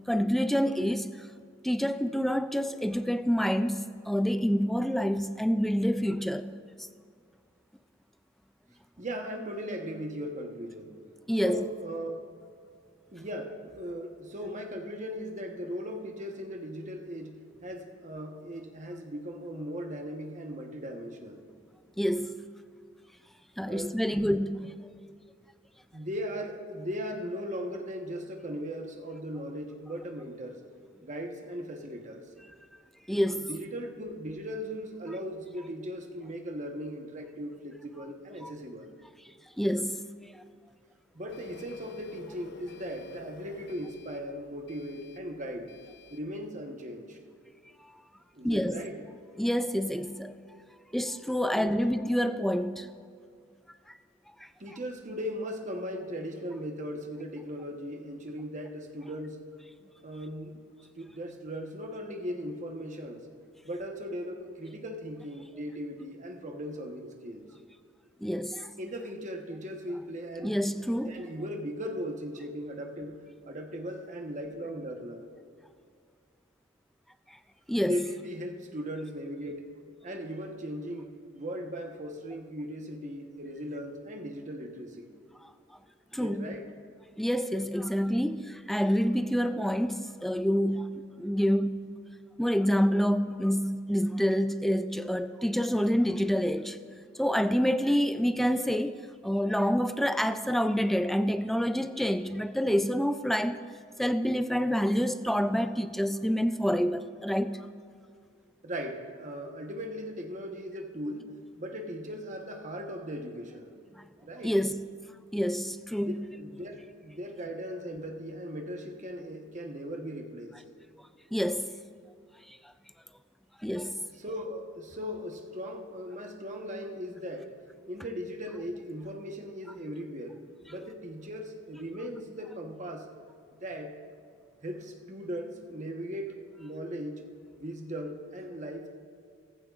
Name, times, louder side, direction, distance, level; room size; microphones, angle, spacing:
voice 1, 0.1-1.1 1.6-6.5 6.8-6.9 11.3-11.6 22.0-22.4 23.6-24.8 33.1-33.5 38.4-38.5 39.6-40.0 47.8-48.0 48.4-48.8 49.4-50.3 50.9-52.9 68.2-68.7 70.4-71.2 77.7-78.0 86.1-86.4 87.2-91.8 92.4-96.8 97.2-99.0 99.2-103.7 104.0-107.7 114.0-114.1 114.4-114.8 115.3-116.2 121.3-121.7 122.5-122.6 123.6-124.0, equal, ahead, 0.3 m, -27 dB
voice 2, 9.0-10.9 11.4-12.2 13.1-21.4 23.6-24.4 25.9-30.6 31.0-32.2 33.5-38.9 41.1-45.7 46.1-47.2 48.3-49.0 51.5-51.7 54.6-59.4 60.0-60.6 61.0-63.2 63.6-67.5 68.8-70.6 71.0-73.2 73.4-75.3 77.7-79.7 80.0-85.1 86.1-86.7 108.6-113.7 114.2-114.5 116.0-120.6 124.1-127.5 127.9-130.4 130.7-133.1 133.5-133.9 134.6-137.2 137.6-138.9, equal, 40° right, 1.1 m, -38 dB
Printer, 41.3-46.3, left 1 dB, 60° left, 0.5 m, -50 dB
15.5 x 14.5 x 2.5 m
head